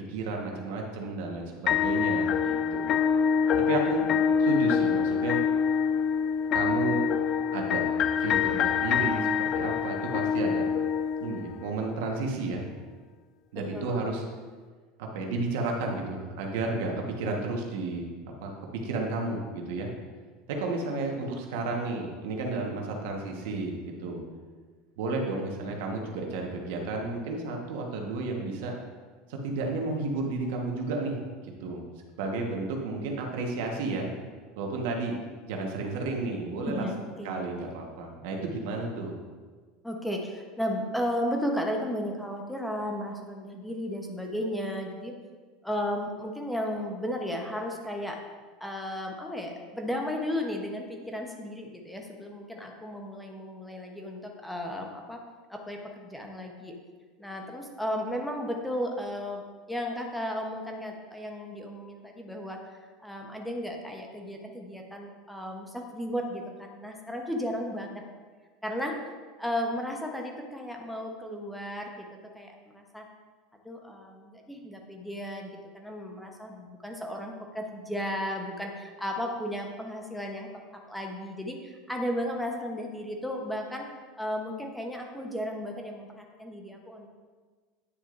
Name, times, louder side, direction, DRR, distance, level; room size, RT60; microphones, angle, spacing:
voice 1, 0.1-2.9 3.6-4.0 4.4-5.4 6.5-7.0 7.5-7.9 8.2-10.6 11.2-12.6 13.5-14.2 15.0-18.0 18.4-19.9 20.5-23.7 24.0-24.2 25.0-28.7 29.3-31.2 31.6-31.8 32.2-34.1 34.6-36.9 37.2-39.1, right 3 dB, 75° right, 1 dB, 1.3 m, -32 dB
sound 1, 1.7-11.7, left 7 dB, 45° left, 0.3 m, -26 dB
voice 2, 36.6-37.4 39.8-45.1 45.6-48.2 48.6-55.2 55.5-56.7 57.2-68.0 68.6-69.0 69.4-72.1 72.3-73.0 73.6-80.5 80.9-83.8 84.2-87.1, equal, 5° left, 1 dB, 0.9 m, -34 dB
9.6 x 6.2 x 2.6 m, 1.4 s
supercardioid pair, 115°, 0 cm